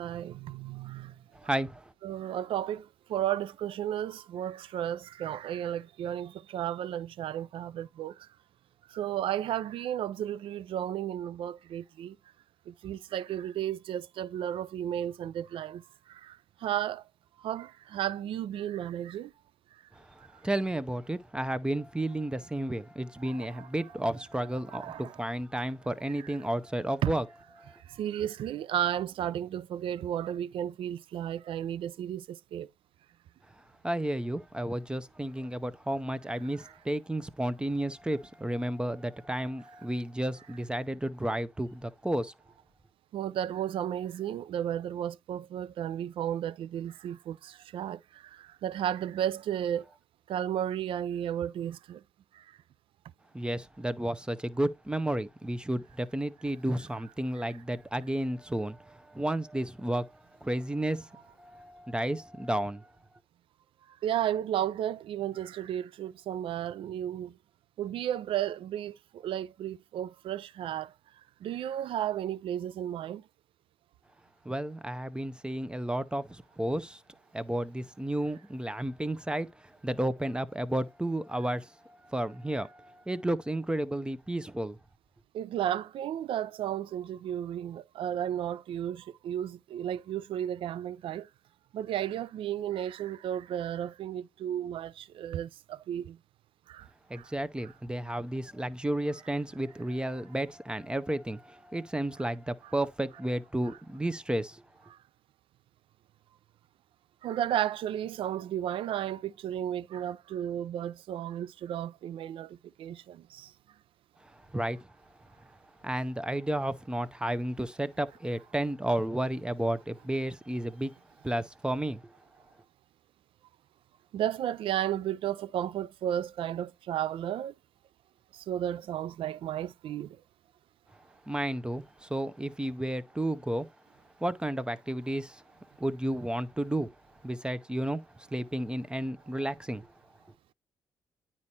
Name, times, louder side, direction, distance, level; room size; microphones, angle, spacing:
voice 1, 0.0-1.2 2.0-8.3 8.9-12.2 12.7-17.0 17.4-19.3 23.2-23.7 24.7-25.2 26.2-26.3 27.0-27.1 27.9-32.7 36.6-36.7 43.1-49.9 50.3-52.0 52.3-52.4 64.0-67.4 67.8-70.9 71.4-73.2 85.3-91.3 91.7-96.2 96.7-96.9 97.1-97.3 104.9-105.0 107.2-113.5 124.1-127.5 128.3-130.2 139.4-139.5, right 11 dB, 65° right, 0.4 m, -33 dB
voice 2, 1.3-1.9 20.0-27.2 27.6-27.7 33.8-42.3 53.3-60.1 60.4-61.1 61.4-62.9 74.4-77.0 77.3-84.8 97.1-104.6 114.5-114.8 115.8-120.9 121.2-122.0 131.3-133.7 134.2-135.4 135.8-136.9 137.2-139.9, right 1 dB, 10° right, 0.7 m, -32 dB
9.5 x 4.3 x 2.7 m
supercardioid pair, 65°, 10 cm